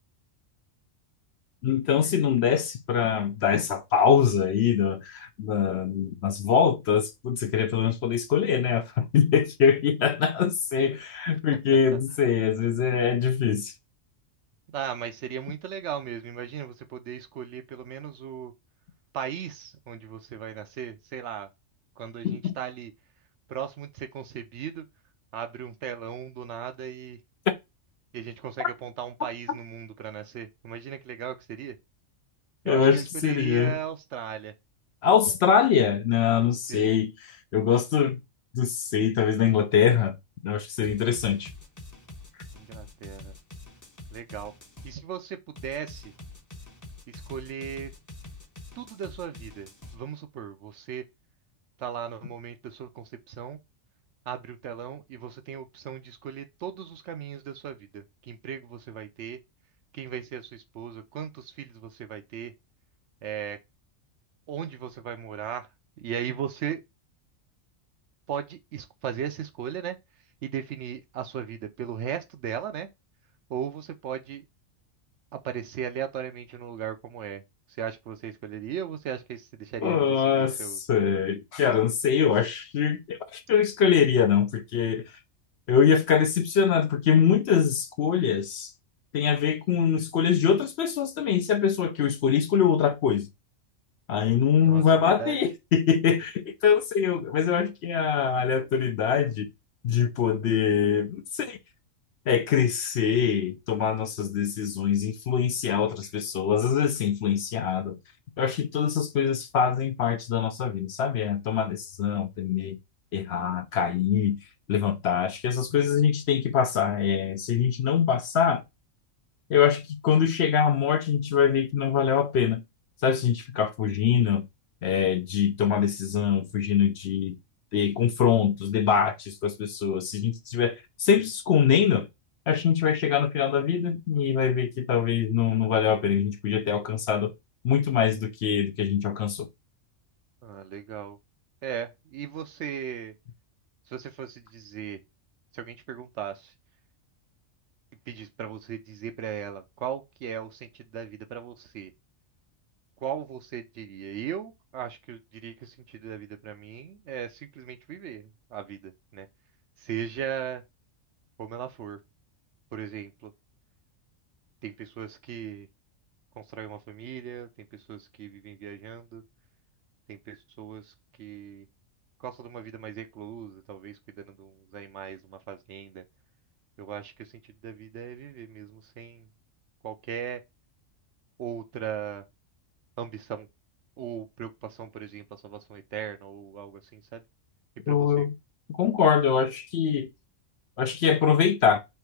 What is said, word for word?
Então, se não desse para dar essa pausa aí no- na- nas voltas, putz, eu queria pelo menos poder escolher, né, a família que eu ia nascer, porque, não sei, às vezes é, é difícil. Ah, mas seria muito legal mesmo. Imagina você poder escolher pelo menos o país onde você vai nascer. Sei lá, quando a gente tá ali próximo de ser concebido, abre um telão do nada e, e a gente consegue apontar um país no mundo pra nascer. Imagina que legal que seria. Eu Eu acho que eu acho que escolheria seria. a Austrália. Austrália? Não, não Sim. sei. Eu gosto, não sei, talvez da Inglaterra. Eu acho que seria interessante. Inglaterra. Legal. E se você pudesse escolher tudo da sua vida? Vamos supor, você tá lá no momento da sua concepção, abre o telão e você tem a opção de escolher todos os caminhos da sua vida. Que emprego você vai ter, quem vai ser a sua esposa, quantos filhos você vai ter, é, onde você vai morar. E aí você pode es- fazer essa escolha, né? E definir a sua vida pelo resto dela, né? Ou você pode aparecer aleatoriamente num lugar como é. Você acha que você escolheria ou você acha que você deixaria ele decidir o seu? Nossa, cara, não sei, eu acho que eu acho que eu escolheria não, porque eu ia ficar decepcionado, porque muitas escolhas têm a ver com escolhas de outras pessoas também. Se a pessoa que eu escolhi escolheu outra coisa, aí não, não Nossa, vai verdade. bater. Então, assim, eu, mas eu acho que a aleatoriedade de poder, não sei, é crescer, tomar nossas decisões, influenciar outras pessoas, às vezes ser influenciado. Eu acho que todas essas coisas fazem parte da nossa vida, sabe? É tomar decisão, aprender, errar, cair, levantar. Acho que essas coisas a gente tem que passar. É, se a gente não passar, eu acho que quando chegar a morte a gente vai ver que não valeu a pena. Sabe? Se a gente ficar fugindo, é, de tomar decisão, fugindo de ter confrontos, debates com as pessoas, se a gente estiver sempre se escondendo, acho que a gente vai chegar no final da vida e vai ver que talvez não, não valeu a pena. A gente podia ter alcançado muito mais do que, do que a gente alcançou. Ah, legal. É, e você, se você fosse dizer, se alguém te perguntasse e pedisse pra você dizer pra ela qual que é o sentido da vida pra você, qual você diria? Eu acho que eu diria que o sentido da vida pra mim é simplesmente viver a vida, né? Seja como ela for. Por exemplo, tem pessoas que constroem uma família, tem pessoas que vivem viajando, tem pessoas que gostam de uma vida mais reclusa, talvez cuidando de uns animais numa fazenda. Eu acho que o sentido da vida é viver mesmo sem qualquer outra ambição ou preocupação, por exemplo, a salvação eterna ou algo assim, sabe? E pra Eu, você? eu concordo, eu acho que acho que é aproveitar.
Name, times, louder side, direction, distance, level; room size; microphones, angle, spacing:
voice 1, 1.6-13.7 22.2-22.5 32.7-33.8 35.0-38.2 38.5-40.2 40.4-41.5 79.8-85.0 85.7-88.7 89.1-93.3 94.1-99.5 99.8-101.6 102.3-108.0 108.4-112.8 113.1-114.4 114.7-118.6 119.5-122.6 123.0-124.5 124.8-127.4 127.7-132.1 132.5-137.3 137.6-139.5 187.9-188.3 188.8-190.1 190.8-191.8, left 8 dB, 65° left, 0.7 m, -23 dB
voice 2, 14.7-18.5 19.1-21.5 22.0-22.9 23.5-24.8 25.3-27.2 28.1-31.8 32.6-34.5 36.7-37.0 42.5-43.3 44.1-44.5 44.8-46.1 47.1-47.9 48.8-51.0 51.8-53.6 54.3-59.4 59.9-62.5 63.2-63.6 64.5-65.7 66.0-66.8 68.3-70.0 70.4-72.9 73.5-74.4 75.4-77.4 77.8-80.1 80.4-80.8 94.7-95.4 140.4-141.2 141.6-143.1 143.9-145.0 145.5-146.5 148.1-151.9 153.0-159.3 159.8-160.6 161.4-162.0 162.7-163.3 164.6-165.7 166.4-167.5 167.9-169.2 170.1-170.9 171.2-171.6 172.2-176.0 176.8-177.3 177.6-179.3 179.8-180.4 181.4-182.2 183.0-183.5 184.0-187.2 187.9-188.3, right 9 dB, 70° right, 0.8 m, -37 dB
sound 1, 40.8-45.0 45.6-50.0, left 2 dB, 20° left, 0.6 m, -45 dB
3.4 x 2.8 x 4.5 m
omnidirectional pair, 1.3 m